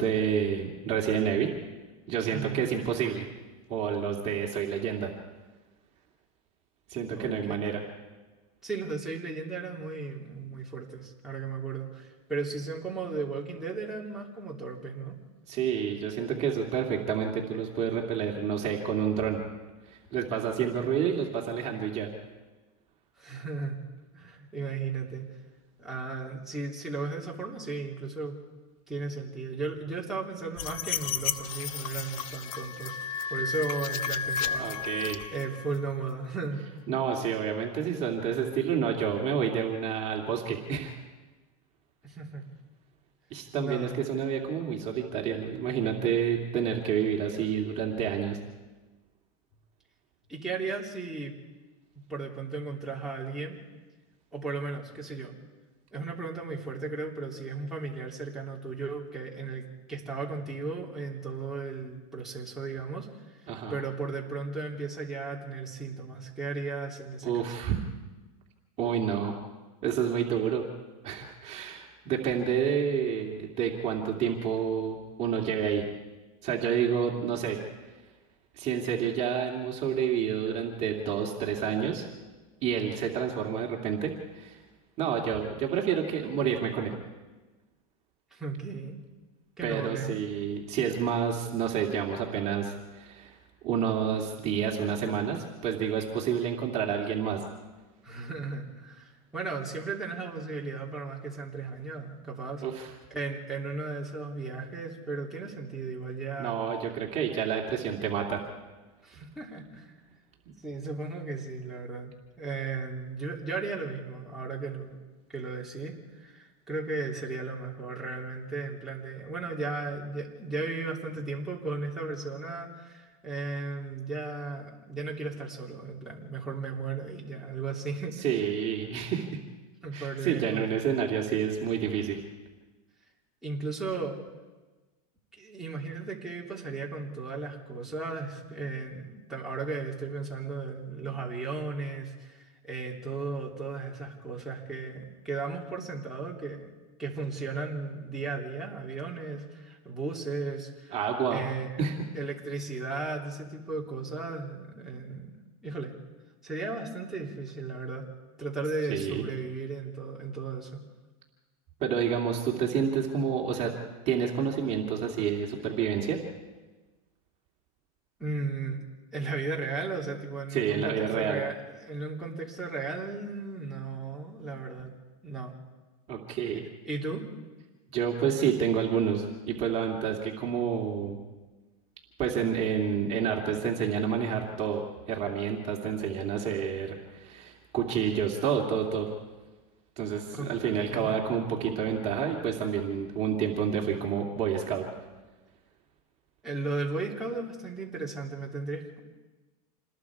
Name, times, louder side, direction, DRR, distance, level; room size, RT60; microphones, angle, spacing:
voice 1, 0.0-1.5 2.1-3.3 3.7-5.1 6.9-7.8 15.5-19.4 19.9-22.1 34.6-35.2 36.9-40.9 43.3-48.4 63.5-63.8 67.2-67.8 68.8-69.4 69.8-70.7 71.0-75.8 76.4-77.6 78.6-82.1 82.6-84.6 85.0-87.0 89.6-93.4 93.6-97.4 102.6-102.9 106.4-108.4 128.2-129.4 129.9-132.2 150.9-151.4 151.8-152.0 158.9-159.2 161.8-163.7 164.1-166.2 170.5-171.4 176.1-176.6 177.9-181.2 182.2-184.8 185.1-189.1 190.0-194.8, right 8 dB, 35° right, 0 dB, 2.4 m, -29 dB
voice 2, 2.3-2.6 7.2-7.6 8.6-15.1 23.2-23.8 24.1-25.3 25.8-28.3 28.9-35.0 35.3-36.6 42.0-42.5 43.6-43.9 50.3-51.4 52.1-53.6 54.3-55.3 55.9-67.5 88.3-89.0 89.6-90.2 98.0-106.6 109.0-110.0 110.6-115.0 115.3-128.3 129.8-130.7 133.4-134.2 135.4-146.7 147.0-151.0 151.3-151.8 152.1-155.4 155.6-156.0 156.4-158.0 158.4-160.8 168.2-168.8 169.1-175.0 175.2-175.5 176.5-177.2 190.3-190.5 190.9-191.2 196.4-199.0, right 4 dB, ahead, -4 dB, 3.2 m, -35 dB
sound 1, 30.6-35.7, left 7 dB, 55° left, 1.4 m, -33 dB
27.5 x 20.5 x 4.8 m, 1.2 s
supercardioid pair, 140°, 20 cm